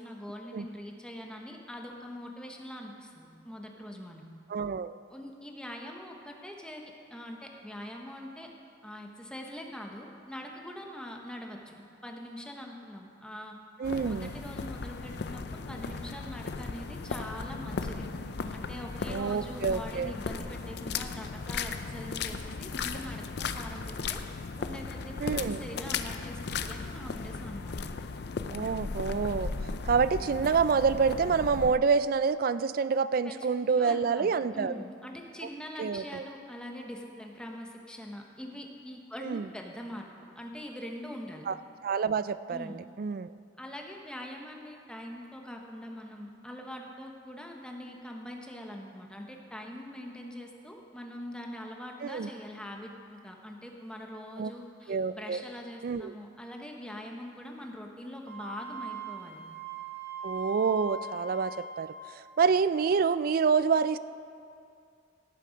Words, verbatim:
నా గోల్‌ని నేను రీచ్ అయ్యానని అదొక మోటివేషన్‌లా అనిపిస్తది మొదటి రోజు మనకి. ఆ! ఉన్ ఈ వ్యాయామం ఒక్కటే చేయాలి ఆహ్, అంటే వ్యాయామం అంటే ఆ ఎక్సర్‌సైజులే కాదు. నడక గూడా నా నడవచ్చు. పది నిమిషాలు అనుకున్నాం. ఆహ్, మొదటి హ్మ్. రోజు మొదలుపెడుతున్నప్పుడు పది నిమిషాలు నడక అనేది చాలా మంచిది. అంటే ఒకే రోజు ఓకే. ఓకే. బాడీని ఇబ్బంది పెట్టేయకుండా రకరకాల ఎక్సర్‌సైజులు చేసేసి ముందు నడకతో ప్రారంభిస్తే గుండె మీద హ్మ్. శరీరం అలవాటు చేసుకుంటదని నా ఉద్దేశం అనమాట. ఓహో! కాబట్టి చిన్నగా మొదలుపెడితే మనం ఆ మోటివేషన్ అనేది కన్సిస్టెంట్‌గా పెంచుకుంటూ పెంచుకుంటూ వెళ్ళాలి వెళ్ళాలి. అంటారు. హ్మ్. అంటే చిన్న ఓకే. ఓకే. లక్ష్యాలు, అలాగే డిసిప్లిన్, క్రమశిక్షణ ఇవి ఈక్వల్ టు హ్మ్. పెద్ద మార్పు. అంటే ఇవి రెండు ఉండాలి. అబ్బా! చాలా బా హ్మ్. చెప్పారండి. హ్మ్. అలాగే వ్యాయామాన్ని టైమ్‌తో కాకుండా మనం అలవాటుతో కూడా దాన్ని కంబైన్ చేయాలనమాట. అంటే టైమ్ మెయింటైన్ చేస్తూ మనం దాన్ని అలవాటుగా హ్మ్. చేయాలి హ్యాబిట్‌గా. అంటే ఇప్పుడు మన రోజు ఓకే. ఓకే. బ్రష్ ఎలా హ్మ్. చేస్తున్నామో, అలాగే వ్యాయామం కూడా మన రొటీన్‌లో ఒక భాగం అయిపోవాలి. ఓహ్! చాలా బా చెప్పారు. మరి మీరు మీ రోజువారీ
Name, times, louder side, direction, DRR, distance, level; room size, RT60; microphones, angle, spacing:
voice 1, 0.0-4.2 5.1-8.5 8.8-13.6 14.0-18.0 18.5-24.2 24.6-27.8 33.2-40.1 40.3-41.5 42.5-42.8 43.6-59.4, left 1 dB, 5° left, 1 dB, 1.0 m, -43 dB
voice 2, 4.5-5.0 13.8-14.3 19.1-20.1 25.2-25.6 28.5-29.5 29.8-34.7 35.8-36.2 39.2-39.5 41.5-41.6 41.8-43.3 52.0-52.3 54.4-54.5 54.9-55.4 55.8-56.1 60.2-64.0, right 5 dB, 50° right, 15 dB, 0.3 m, -27 dB
sound 1, 13.8-31.7, left 4 dB, 60° left, 0.5 m, -36 dB
Wind instrument woodwind instrument, 58.2-62.0, right 3 dB, 80° right, 2.4 m, -40 dB
17.0 x 6.7 x 5.1 m, 2.4 s
head